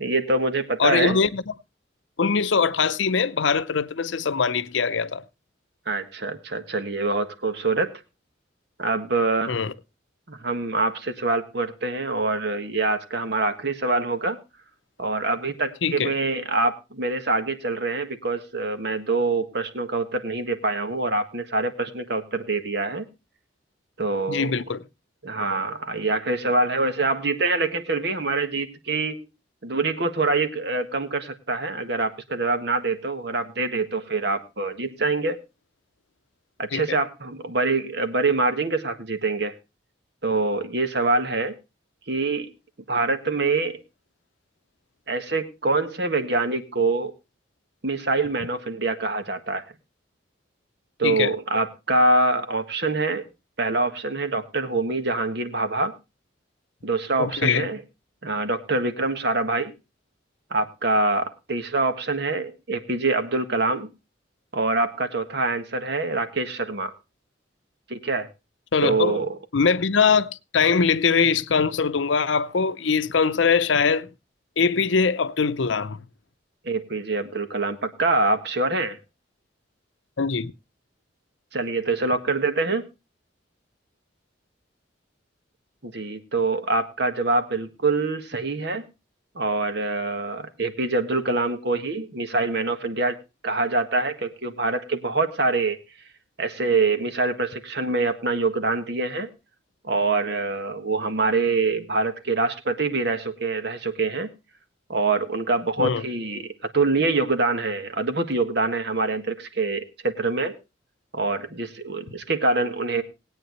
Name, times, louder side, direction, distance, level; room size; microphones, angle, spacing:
voice 1, 0.0-1.2 5.9-7.9 8.8-9.5 10.3-14.4 15.0-23.1 24.0-24.6 25.2-29.3 29.6-35.4 36.6-39.5 40.2-41.5 42.1-42.5 42.9-43.8 45.1-47.1 47.8-49.6 51.0-53.2 53.6-55.9 56.8-57.8 58.2-59.7 60.5-63.9 64.5-66.9 67.9-68.3 68.8-69.4 76.6-79.0 81.5-82.9 85.8-88.8 89.3-93.2 93.4-95.8 96.4-99.3 99.8-104.3 104.9-110.6 111.1-113.0, right 3 dB, 60° right, 1.6 m, -25 dB
voice 2, 0.8-1.4 2.2-5.2 9.5-9.7 15.8-16.1 24.3-24.8 36.7-36.8 51.0-51.3 57.2-57.7 68.7-69.2 69.5-74.1 74.6-76.0 80.2-80.5 105.8-106.0, left 5 dB, 85° left, 0.7 m, -22 dB
20.0 x 8.9 x 3.1 m
head